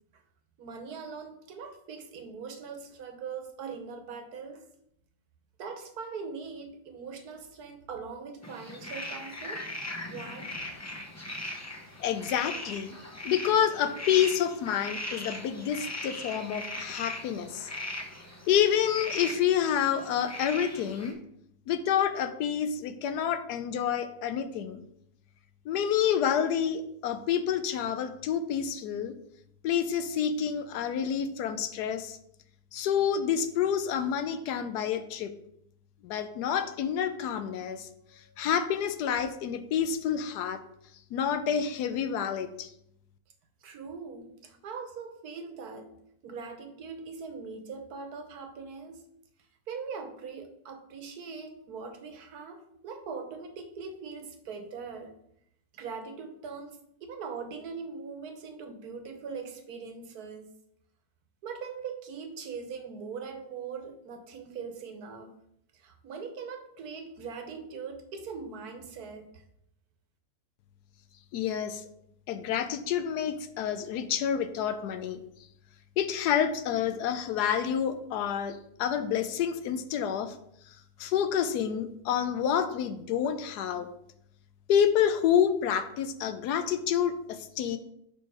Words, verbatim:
Money alone cannot fix emotional struggles or inner battles. That's why we need emotional strength along with financial comfort, right? Exactly. Because a peace of mind is the biggest form of happiness. Even if we have uh, everything, without a peace, we cannot enjoy anything. Many wealthy uh, people travel to peaceful places seeking a relief from stress. So, this proves a money can buy a trip, but not inner calmness. Happiness lies in a peaceful heart, not a heavy wallet. True. I also feel that gratitude is a major part of happiness. When we appre- appreciate what we have, life automatically feels better. Gratitude turns even ordinary moments into beautiful experiences. But when we keep chasing more and more, nothing feels enough. Money cannot create gratitude, it's a mindset. Yes, a gratitude makes us richer without money. It helps us uh, value our, our blessings instead of focusing on what we don't have. People who practice a gratitude stay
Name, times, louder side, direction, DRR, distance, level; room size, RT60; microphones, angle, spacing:
voice 1, 0.6-4.6 5.6-9.7 10.1-10.5 43.6-45.9 46.2-49.0 49.7-55.2 55.7-60.5 61.4-65.3 65.7-69.4, right 5 dB, 75° right, 6 dB, 1.4 m, -41 dB
sound 1, 8.4-21.1, left 1 dB, 20° left, 0.5 m, -39 dB
voice 2, 12.0-13.0 13.2-17.7 18.5-21.2 21.7-24.8 25.7-29.1 29.6-32.2 32.7-35.3 36.0-37.9 38.4-40.6 41.1-42.7 71.3-71.8 72.3-75.2 76.0-80.4 81.0-83.9 84.7-87.8, left 8 dB, 85° left, 10 dB, 1.2 m, -28 dB
5.2 x 4.6 x 4.8 m, 0.73 s
omnidirectional pair, 1.7 m